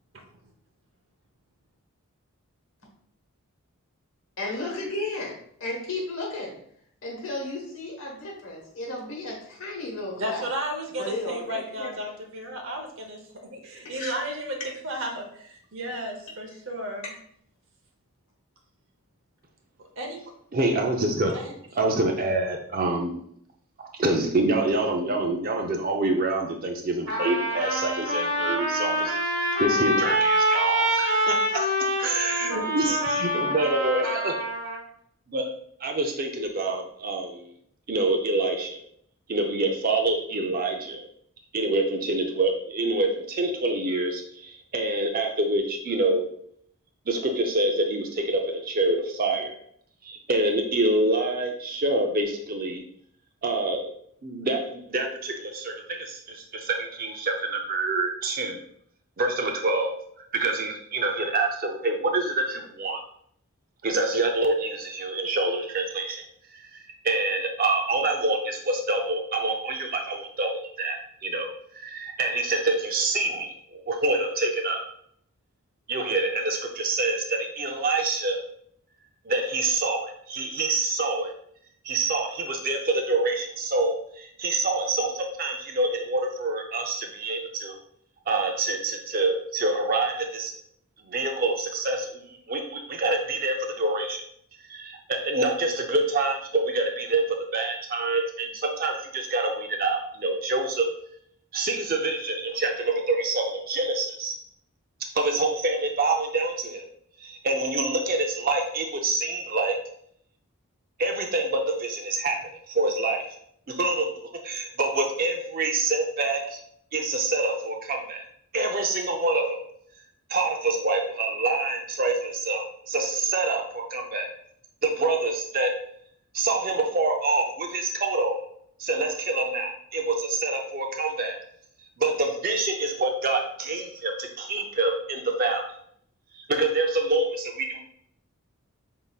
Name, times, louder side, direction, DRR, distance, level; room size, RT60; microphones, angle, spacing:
voice 1, 4.4-6.6 7.0-10.5 11.0-11.9 14.0-14.1, left 2 dB, 60° left, -2 dB, 1.3 m, -34 dB
voice 2, 10.2-14.6 14.8-17.1 20.0-20.3 21.3-21.5, equal, 60° right, 2 dB, 0.9 m, -33 dB
voice 3, 20.5-21.3 21.8-23.1 23.9-31.3 32.0-34.3 35.3-35.5 35.8-37.5 37.9-38.8 39.3-41.1 41.5-46.3 47.1-49.5 50.0-52.8 53.4-53.9 54.2-58.6 59.2-60.0 60.3-63.0 63.8-66.2 66.5-74.8 75.9-78.4 79.3-81.3 81.8-87.8 88.3-90.5 91.1-94.3 94.7-100.9 101.5-104.3 105.2-106.9 107.2-109.8 111.0-113.3 113.7-116.6 116.9-118.3 118.5-119.6 120.3-124.3 124.8-125.8 126.3-128.4 128.8-131.4 132.0-135.7 136.3-137.8, right 2 dB, 40° right, 3 dB, 0.5 m, -26 dB
Trumpet, 27.1-34.8, equal, 80° right, 1.6 m, -25 dB
5.1 x 3.7 x 2.4 m, 0.66 s
head